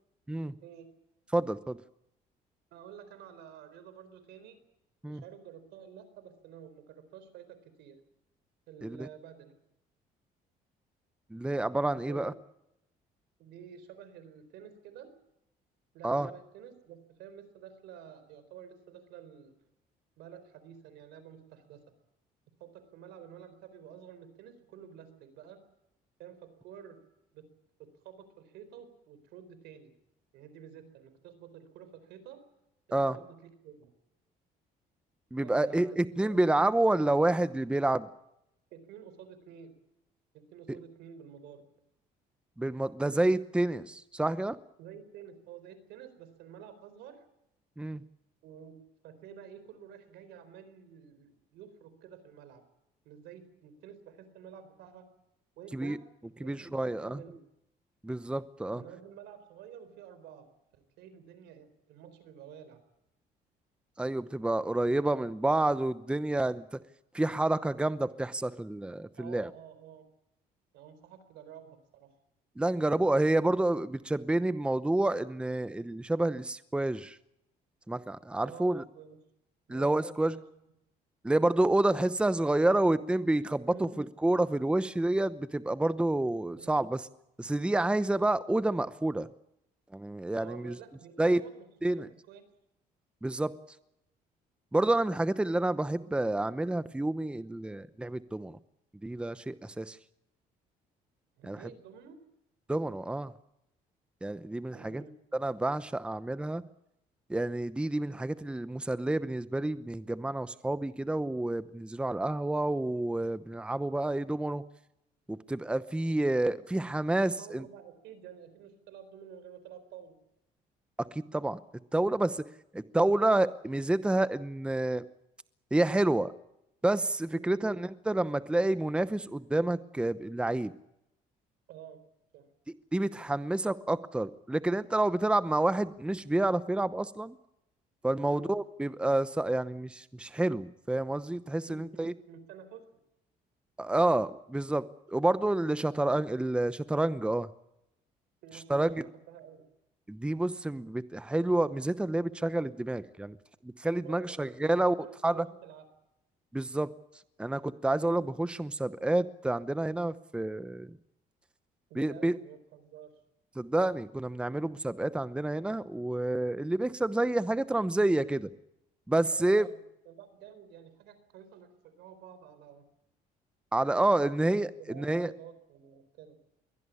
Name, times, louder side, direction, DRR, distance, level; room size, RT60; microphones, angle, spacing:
voice 1, 1.3-1.8 5.0-5.2 8.8-9.1 11.3-12.3 16.0-16.3 32.9-33.2 35.3-38.1 42.6-44.6 47.8-48.0 55.7-56.0 56.4-57.2 58.0-58.8 64.0-66.7 67.1-69.5 72.6-77.2 77.9-78.8 79.7-80.3 81.2-87.0 87.4-89.3 89.9-90.7 91.2-91.4 91.8-92.1 93.2-93.5 94.7-98.6 99.0-100.0 101.5-101.6 102.7-103.3 104.2-105.0 105.3-106.6 107.3-114.6 115.3-117.7 121.0-121.6 121.9-122.5 122.7-125.0 125.7-126.3 126.8-130.7 132.9-137.4 138.0-142.1 143.8-147.5 148.7-149.0 150.1-153.4 153.6-155.0 155.2-155.4 156.5-156.9 157.4-160.9 162.0-162.4 163.6-168.5 169.1-169.7 173.7-174.7 175.0-175.3, right 2 dB, 5° right, 14 dB, 0.8 m, -29 dB
voice 2, 2.7-4.6 5.1-8.0 8.7-9.6 11.9-12.4 13.4-15.1 15.9-19.5 20.2-21.8 22.6-25.6 26.2-27.0 27.3-27.5 27.8-29.9 30.3-32.4 32.9-33.9 35.4-36.5 38.7-39.7 40.3-41.7 44.8-47.2 48.4-52.6 53.0-55.1 55.6-56.0 56.4-57.4 58.7-60.5 61.0-62.8 69.2-70.0 70.7-72.1 78.4-79.2 79.7-80.5 83.7-84.0 86.6-86.7 90.4-92.4 101.4-102.2 104.7-105.2 116.0-116.2 117.2-120.2 127.4-127.6 131.7-132.0 132.3-132.5 138.2-138.5 141.7-142.8 148.4-149.6 154.0-155.9 161.9-163.1 169.3-169.8 170.1-172.8 174.2-174.3 174.8-176.4, right 9 dB, 85° right, 12 dB, 4.3 m, -50 dB
22.5 x 18.0 x 8.4 m, 0.82 s
cardioid pair, 110°, 17 cm